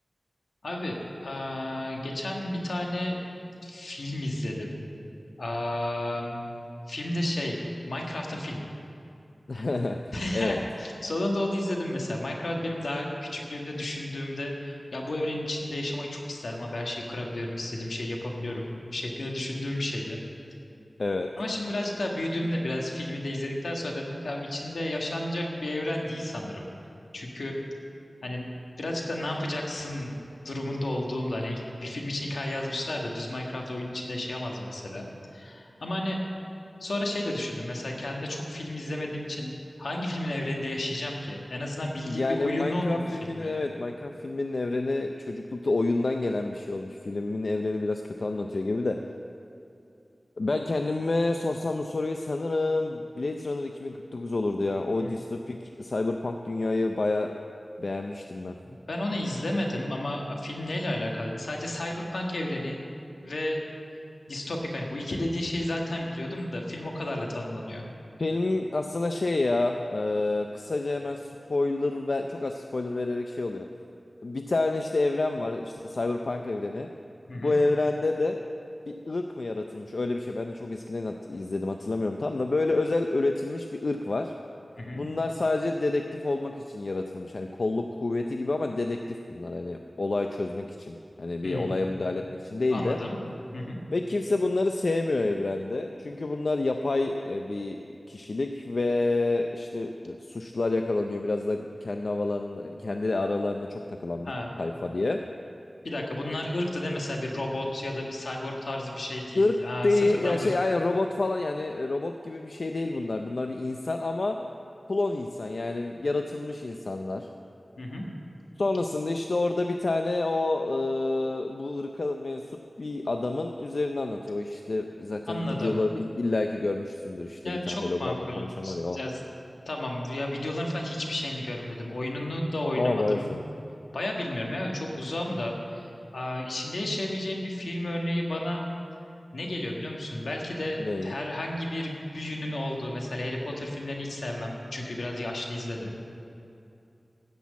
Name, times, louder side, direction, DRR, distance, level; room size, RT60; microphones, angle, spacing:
voice 1, 0.6-3.2 3.6-4.8 5.4-6.4 6.9-7.6 7.9-8.7 10.1-20.2 21.4-26.7 27.1-27.6 28.2-28.5 28.8-36.2 36.8-43.6 55.0-55.1 58.6-62.8 63.2-63.6 64.3-67.8 77.3-77.6 84.8-85.0 91.4-91.8 92.7-93.2 93.5-93.8 104.3-104.5 105.8-110.5 117.8-118.0 125.3-125.8 127.4-129.2 129.7-133.4 133.9-138.6 139.3-146.0, left 1 dB, 90° left, 0 dB, 1.7 m, -32 dB
voice 2, 9.5-10.0 10.3-10.6 21.0-21.3 42.1-49.0 50.4-57.3 57.8-58.6 68.2-73.7 74.2-76.9 77.4-78.4 78.9-84.3 85.0-93.0 93.9-97.8 98.1-104.3 104.6-105.2 109.3-109.6 109.8-114.3 114.9-117.3 118.6-122.4 122.8-129.0 132.7-133.4 140.8-141.1, left 2 dB, 70° left, 4 dB, 0.5 m, -28 dB
13.0 x 6.2 x 8.3 m, 2.6 s
wide cardioid pair, 65°, 0 cm